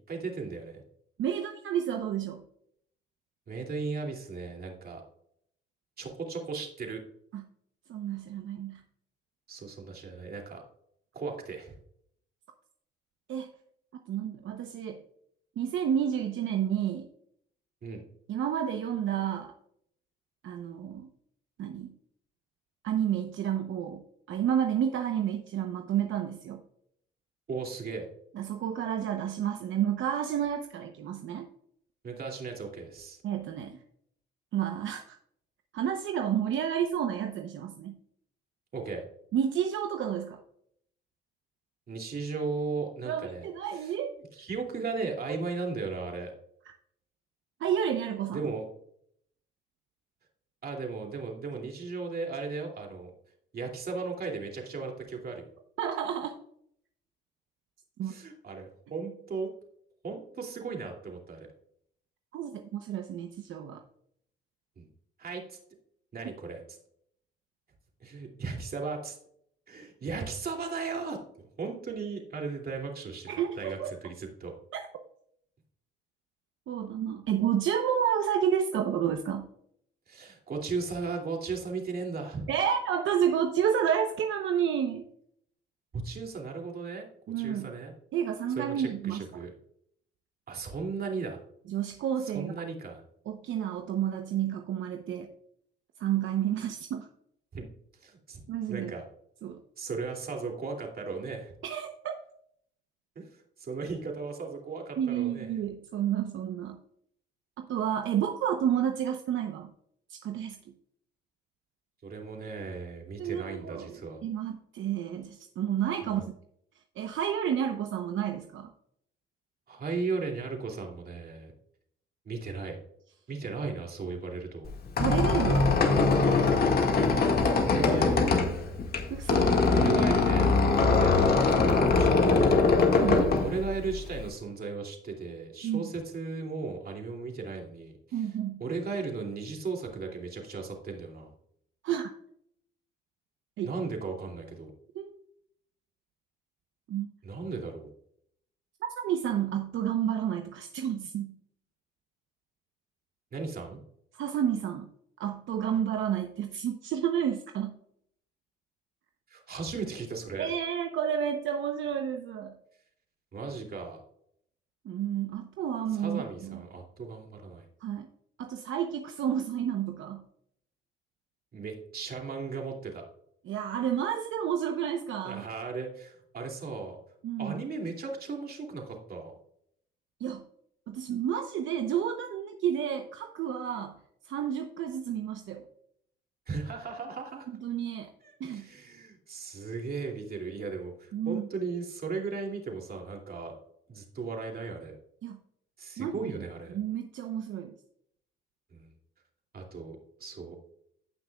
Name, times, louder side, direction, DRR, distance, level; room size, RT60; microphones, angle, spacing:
voice 1, 0.1-0.8 3.5-5.0 6.0-7.0 9.5-10.6 11.1-11.8 17.8-18.0 27.5-28.1 32.0-33.2 38.7-39.0 41.9-43.5 43.7-43.9 44.3-46.3 48.3-48.6 50.6-53.1 53.5-55.5 58.0-59.5 60.0-61.5 64.8-64.9 65.2-65.6 66.1-66.8 68.0-69.2 69.7-71.2 71.6-73.3 73.5-74.5 80.1-82.5 85.9-87.1 87.4-87.9 88.6-89.5 90.5-91.4 92.2-93.0 97.5-97.7 98.0-99.1 99.8-101.5 103.2-105.5 112.0-114.2 116.0-116.2 119.7-121.5 122.3-122.8 123.3-124.7 127.6-128.7 129.7-130.5 130.9-132.5 133.4-138.2 138.6-141.3 143.6-144.7 147.2-147.9 153.3-153.8 159.3-160.5 163.3-164.0 165.9-167.7 171.5-173.0 175.2-177.0 177.4-179.3 186.5-187.5 188.2-193.5 193.9-195.0 195.8-196.8 198.7-198.9 199.5-200.7, right 4 dB, 50° right, 1 dB, 2.6 m, -36 dB
voice 2, 1.2-2.5 7.3-7.5 7.9-8.8 13.3-13.5 14.1-15.0 15.6-17.1 18.3-19.5 20.4-21.1 21.6-22.0 22.8-26.6 28.3-31.5 33.2-33.8 34.5-35.2 35.7-38.0 39.3-40.4 43.1-44.1 45.3-45.4 47.6-48.4 55.8-56.3 58.0-58.1 62.3-63.8 73.3-73.9 74.7-74.8 76.7-79.5 82.5-85.0 87.3-87.8 88.1-89.2 91.7-92.5 93.3-95.3 96.0-97.1 98.5-98.9 99.4-99.6 101.6-102.1 105.0-106.8 107.6-109.7 110.1-110.6 113.2-116.2 117.0-118.7 125.0-125.8 129.1-129.6 132.9-133.3 135.6-135.9 138.1-138.6 141.8-142.1 143.6-143.7 144.9-145.1 146.9-147.1 149.0-151.4 154.1-154.9 155.2-157.8 160.4-162.6 164.8-166.6 167.8-168.1 168.4-170.3 173.5-175.5 177.2-177.6 180.2-180.5 180.9-184.0 184.2-185.7 187.6-188.1 188.4-188.7 191.1-191.5 195.2-195.4 196.0-196.3 196.7-197.7, right 9 dB, 75° right, 5 dB, 0.8 m, -30 dB
Squeak, 124.7-134.3, left 3 dB, 50° left, 1.8 m, -23 dB
16.0 x 6.0 x 2.3 m, 0.69 s
cardioid pair, 90°, 20 cm